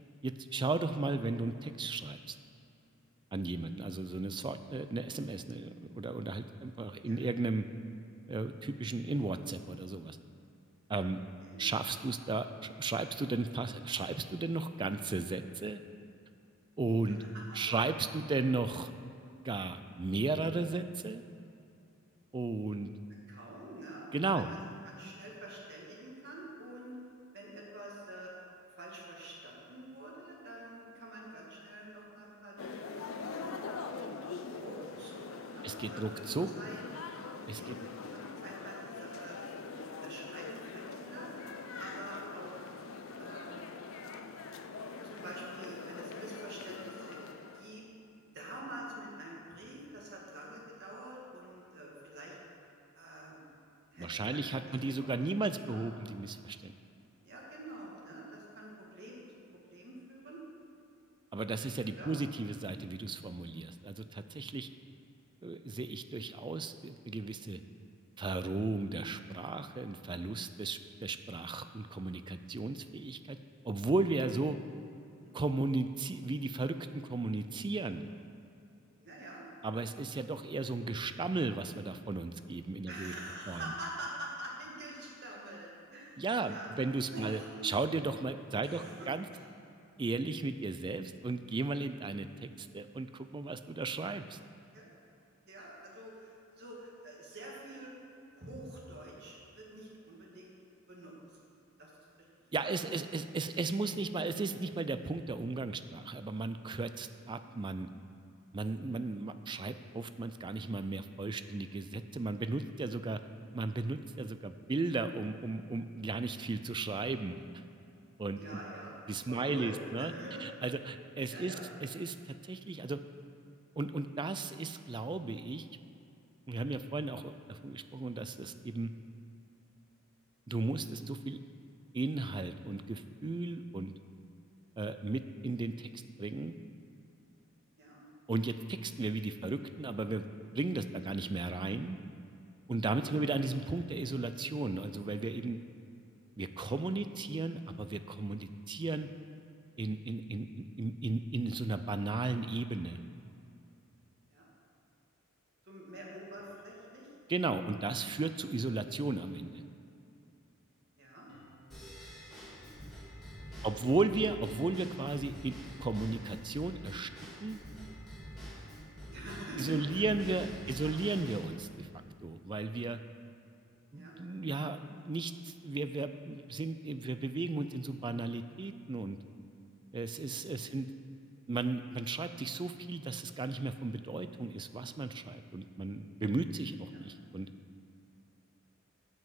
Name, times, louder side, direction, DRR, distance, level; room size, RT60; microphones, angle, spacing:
voice 1, 0.2-2.4 3.3-7.6 8.3-10.2 10.9-11.2 11.6-15.8 16.8-17.2 17.5-18.9 19.4-21.2 22.3-22.9 24.1-24.5 35.6-36.5 37.5-37.8 54.0-56.7 61.3-64.7 65.4-67.6 68.2-73.4 73.6-74.6 75.3-78.1 79.6-83.1 83.5-83.7 86.2-89.3 90.0-94.4 102.5-107.9 108.5-113.2 113.5-117.6 118.2-118.6 119.1-120.1 120.4-121.5 121.8-123.0 123.8-125.7 126.5-128.9 130.5-131.4 131.9-133.9 134.8-136.6 138.3-140.2 140.6-142.0 142.7-145.6 146.4-149.1 149.8-153.0 157.3-159.6 163.6-167.1 167.4-167.6 169.6-171.9 172.2-173.0 173.9-179.2 179.9-180.9 181.5-187.5, right 3 dB, 25° right, 11 dB, 0.3 m, -35 dB
voice 2, 17.1-17.7 23.3-24.1 24.4-24.6 24.9-27.0 27.3-28.3 28.7-32.8 33.3-34.1 34.5-36.2 36.6-36.8 37.5-37.7 38.0-39.4 39.7-41.3 41.8-42.6 43.2-43.7 45.0-47.3 47.5-47.8 48.3-52.4 52.9-53.5 53.9-55.3 55.7-55.9 57.2-59.2 59.5-60.4 61.9-62.1 75.2-75.4 79.0-79.4 82.9-86.7 87.1-87.7 88.6-89.1 94.7-95.0 95.5-97.9 98.3-100.5 100.9-101.1 101.8-101.9 102.5-102.9 107.4-107.5 108.8-109.0 118.3-119.0 119.3-120.5 121.3-121.6 137.8-138.0 139.3-139.4 143.0-143.3 154.3-154.5 155.7-157.1 161.0-161.3 163.6-163.9 168.9-170.0 170.6-170.9 171.9-172.1 173.9-174.2 180.5-180.7 186.9-187.1, right 1 dB, 55° right, -3 dB, 2.0 m, -47 dB
sound 1, 32.6-47.7, left 4 dB, 80° left, 0.5 m, -43 dB
sound 2, 161.3-172.0, equal, 60° left, 1.2 m, -55 dB
Drum kit / Drum / Bell, 161.7-171.4, equal, ahead, 2.5 m, -48 dB
9.1 x 5.4 x 7.6 m, 2.7 s
head